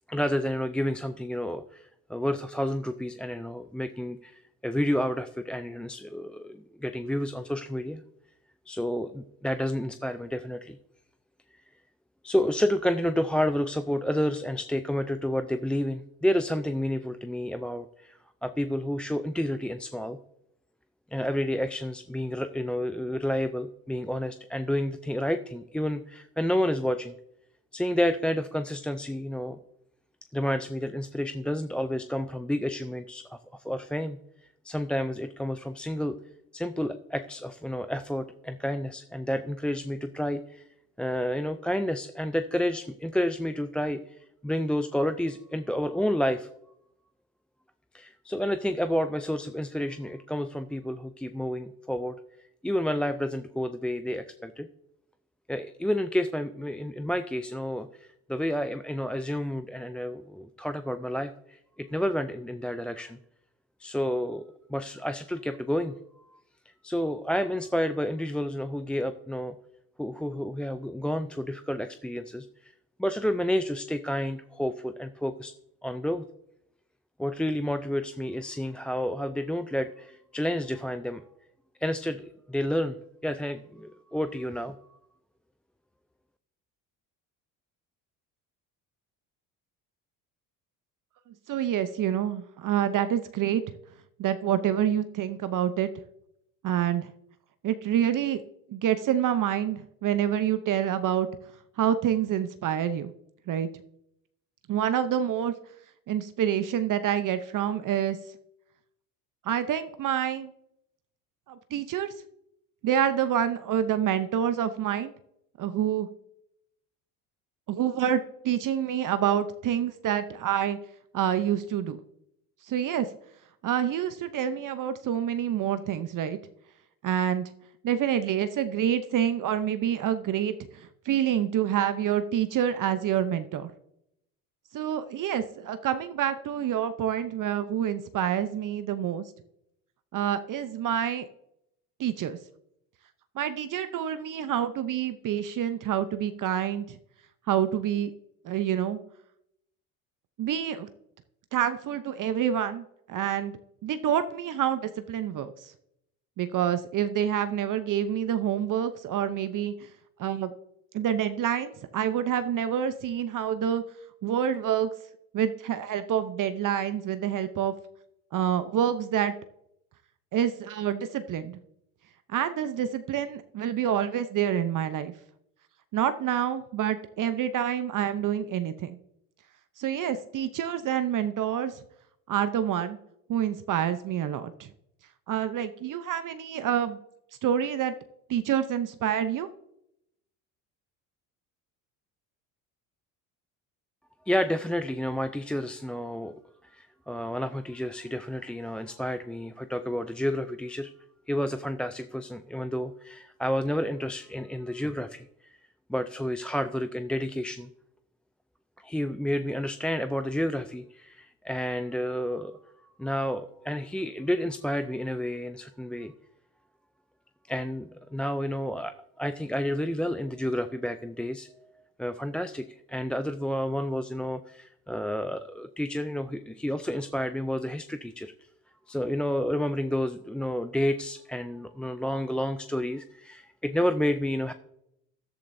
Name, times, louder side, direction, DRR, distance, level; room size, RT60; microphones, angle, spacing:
voice 1, 0.1-8.0 8.7-10.8 12.2-20.2 21.1-27.2 27.7-29.6 30.3-34.2 34.6-36.2 36.5-40.6 41.0-44.0 44.4-46.5 47.9-52.2 52.6-54.7 55.5-63.2 63.8-64.4 64.7-65.9 66.8-69.6 70.0-72.7 73.0-75.5 75.8-76.2 77.2-81.2 81.8-83.0 83.2-84.8 194.3-200.9 201.3-205.3 205.9-207.7 208.8-212.6 213.0-216.1 217.5-221.5 222.0-228.3 228.9-234.5, equal, 5° left, 9 dB, 0.4 m, -30 dB
voice 2, 91.5-93.6 94.2-95.9 96.6-97.1 97.6-98.4 98.7-101.3 101.8-103.1 103.5-103.7 104.7-105.5 106.1-108.2 109.5-110.5 111.5-112.1 112.8-115.1 115.6-116.1 117.7-120.8 121.1-122.0 122.7-123.1 123.6-126.4 127.0-127.5 127.8-133.7 134.7-139.2 140.1-141.3 142.0-142.4 143.4-147.0 147.5-148.1 148.4-149.0 150.4-150.9 151.5-153.6 153.8-155.7 156.4-159.9 160.2-160.5 160.9-163.8 164.2-164.9 165.3-167.7 168.3-169.3 170.3-171.6 172.3-175.1 175.9-179.0 179.8-181.8 182.3-183.0 183.3-184.7 185.3-187.0 187.4-187.9 188.3-189.5, right 10 dB, 50° right, 11 dB, 0.8 m, -27 dB
13.5 x 11.5 x 2.7 m, 0.77 s
supercardioid pair, 75°, 42 cm